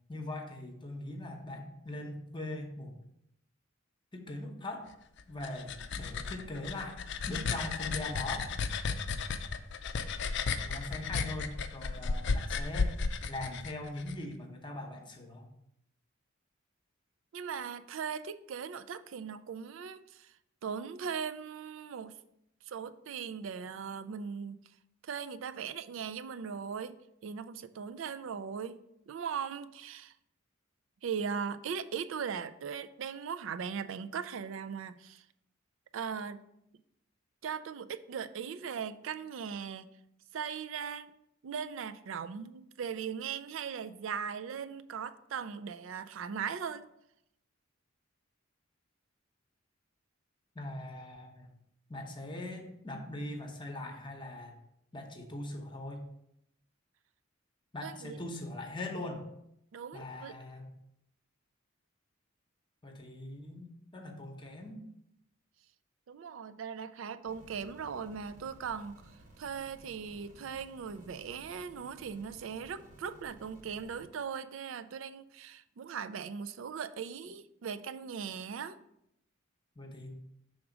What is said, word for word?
Như vậy thì tôi nghĩ là bạn lên thuê một thiết kế nội thất về để thiết kế lại bên trong không gian đó, nó sẽ hay hơn. Rồi bạn sẽ làm theo những gì mà người ta bảo bạn sửa. Nhưng mà thuê thiết kế nội thất thì nó cũng tốn thêm một số tiền để mình thuê người ta vẽ lại nhà cho mình, rồi thì nó cũng sẽ tốn thêm rồi, đúng không? Thì uh, ý ý tôi là tôi đang muốn hỏi bạn là bạn có thể nào mà uh, cho tôi một ít gợi ý về căn nhà xây ra nên là rộng về bề ngang hay là dài lên có tầng để uh, thoải mái hơn? Là bạn sẽ đập đi và xây lại hay là bạn chỉ tu sửa thôi? Tôi Bạn sẽ tu nghĩ sửa lại hết luôn? đúng. Là vậy thì rất là tốn kém. Đúng rồi, đã, đã khá tốn kém rồi, mà tôi còn thuê thì thuê người vẽ nữa thì nó sẽ rất rất là tốn kém đối với tôi. Thế nên là tôi đang muốn hỏi bạn một số gợi ý về căn nhà á. Vậy thì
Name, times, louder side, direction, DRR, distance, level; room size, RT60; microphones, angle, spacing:
voice 1, 0.1-2.9 4.1-4.9 5.3-8.5 10.6-13.0 13.3-15.5 50.5-51.5 51.9-54.6 54.9-56.1 57.7-59.3 59.9-60.7 62.8-64.8 79.8-80.2, left 1 dB, 25° left, 4 dB, 0.8 m, -41 dB
sound 1, 5.2-14.1, left 4 dB, 60° left, 0.4 m, -34 dB
voice 2, 17.3-20.3 20.6-22.1 22.6-24.6 25.0-26.9 27.2-28.8 29.1-30.1 31.0-35.2 35.9-36.4 37.4-39.9 40.3-41.1 41.4-46.9 57.8-58.2 59.7-60.3 66.1-69.1 69.4-78.8, right 6 dB, 70° right, 13 dB, 0.4 m, -39 dB
sound 2, 67.2-74.1, right 1 dB, 40° right, 1.0 m, -57 dB
6.1 x 3.6 x 4.9 m, 0.78 s
head